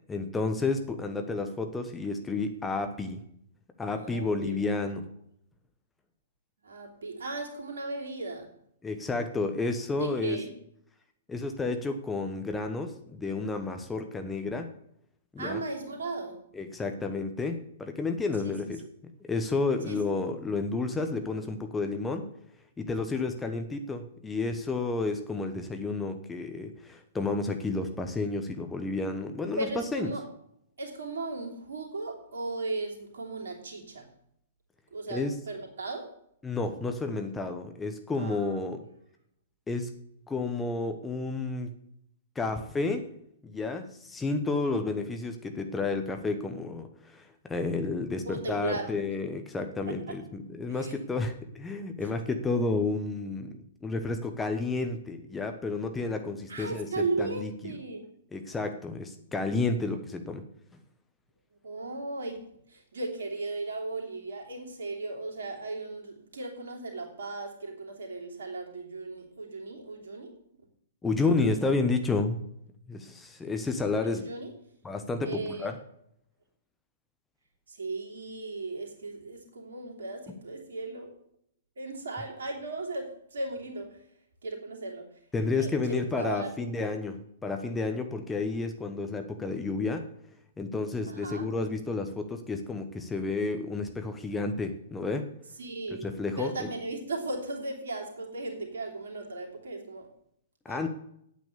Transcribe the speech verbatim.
Entonces, pu- andate las fotos y escribí api, api boliviano. Api- Ah, es como una bebida. Exacto, eso es, Ok. eso está hecho con granos de una mazorca negra, Ah, ¿ya? maíz morado. Exactamente, para que me entiendas, me Sí, sí, refiero. sí. Eso Sí, sí. lo, lo endulzas, le pones un poco de limón y te lo sirves calientito. Y eso es como el desayuno que tomamos aquí los paceños y los bolivianos. Bueno, los Pero es paceños. como, ¿es como un jugo o es como una chicha? O sea, Es, fermentado. no, no es fermentado. Es Ah, como, es como un café, ¿ya? Sin todos los beneficios que te trae el café, como el como temprano. despertarte, exactamente. Es, es más que todo, es más que todo un, un refresco caliente, ¿ya? Pero no tiene la Ah, consistencia es de ser tan líquido. caliente. Exacto, es caliente lo que se toma. Ay, yo he querido ir a Bolivia, en serio, o sea, hay un, quiero conocer La Paz, quiero conocer el Salar de Uyuni, Uyuni, Uyuni, Uyuni, está bien dicho. Es- ese salar es Uyuni. bastante Eh, popular. sí, es que es, es como un pedacito de cielo en sal. Ay, no, o sea, se ve muy lindo. Quiero conocerlo. Tendrías que Eh, quiero venir para probar. fin de año, para fin de año, porque ahí es cuando es la época de lluvia. Entonces, de Ajá. seguro has visto las fotos que es como que se ve un espejo gigante, ¿no ve? El Sí, pero reflejo. también Eh, he visto fotos de fiascos de gente que va como en otra época y es como, Ah,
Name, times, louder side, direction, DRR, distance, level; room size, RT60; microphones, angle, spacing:
voice 1, 0.1-3.2 3.8-5.0 8.8-10.4 11.3-14.7 15.3-15.6 16.6-18.8 19.3-22.2 22.8-30.1 35.1-35.3 36.4-38.8 39.7-39.9 40.3-41.7 42.3-43.1 43.4-56.9 57.2-57.8 58.3-60.4 71.0-72.4 72.9-74.2 74.8-75.8 85.3-90.1 90.6-95.3 96.0-96.7 100.6-100.9, left 3 dB, 10° left, 6 dB, 1.0 m, -31 dB
voice 2, 4.0-4.6 6.6-8.5 10.0-10.5 15.4-16.4 18.4-18.5 19.8-20.0 29.6-30.2 30.8-34.1 34.9-36.0 38.2-38.6 48.2-48.9 49.8-50.2 50.7-50.9 52.0-52.1 56.5-58.1 61.6-62.4 62.7-70.3 71.0-71.1 74.1-74.5 75.2-75.7 77.7-81.1 81.8-84.1 84.4-85.2 85.5-86.6 91.1-91.5 95.5-96.0 96.4-100.1 100.7-100.9, right 3 dB, 60° right, 1 dB, 3.1 m, -36 dB
9.0 x 8.9 x 6.8 m, 0.72 s
figure-of-eight pair, 115°, 0 cm